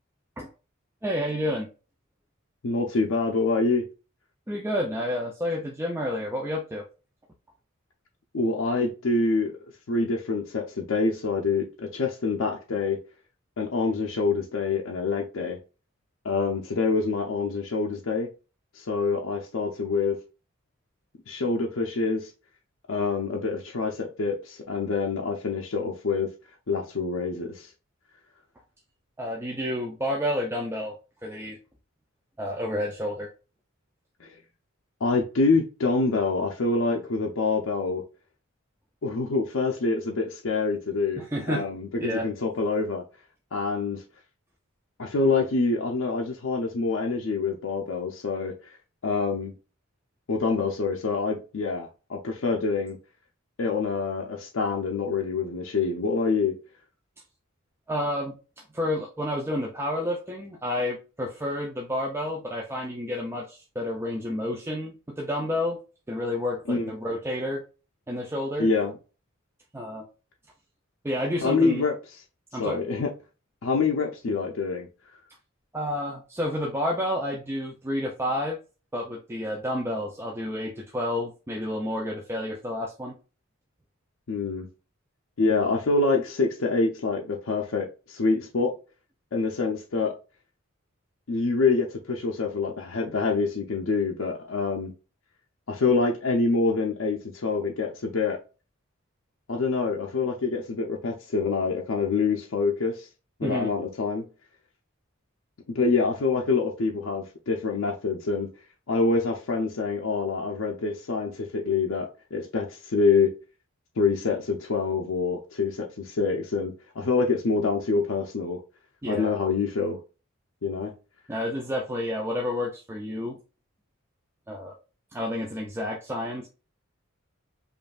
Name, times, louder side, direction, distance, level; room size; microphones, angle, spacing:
voice 1, 1.0-1.7 4.5-6.8 29.2-31.0 31.2-31.6 32.4-33.3 41.2-41.7 42.0-42.3 57.9-65.8 66.1-67.6 68.1-68.7 69.7-70.1 71.0-71.9 72.5-72.8 75.7-78.6 78.9-83.1 103.4-103.7 119.0-119.3 121.3-123.4 124.5-124.8 125.1-126.5, left 1 dB, 10° right, 0.5 m, -30 dB
voice 2, 2.6-3.8 8.3-9.6 9.9-13.0 13.6-15.6 16.2-18.3 18.7-20.2 21.3-22.3 22.9-26.3 26.7-27.7 34.2-34.3 35.0-38.0 39.0-43.0 43.5-44.0 45.0-48.8 49.0-49.5 50.3-53.0 53.6-56.5 66.7-66.9 68.6-68.9 71.4-71.9 72.6-73.1 73.6-74.9 84.3-84.7 85.4-88.7 89.3-90.1 91.3-94.9 95.7-98.4 99.5-103.1 103.4-104.3 105.7-108.5 108.9-113.3 114.0-118.6 119.1-120.0 120.6-120.9, left 4 dB, 70° left, 0.6 m, -26 dB
5.2 x 2.6 x 2.4 m
head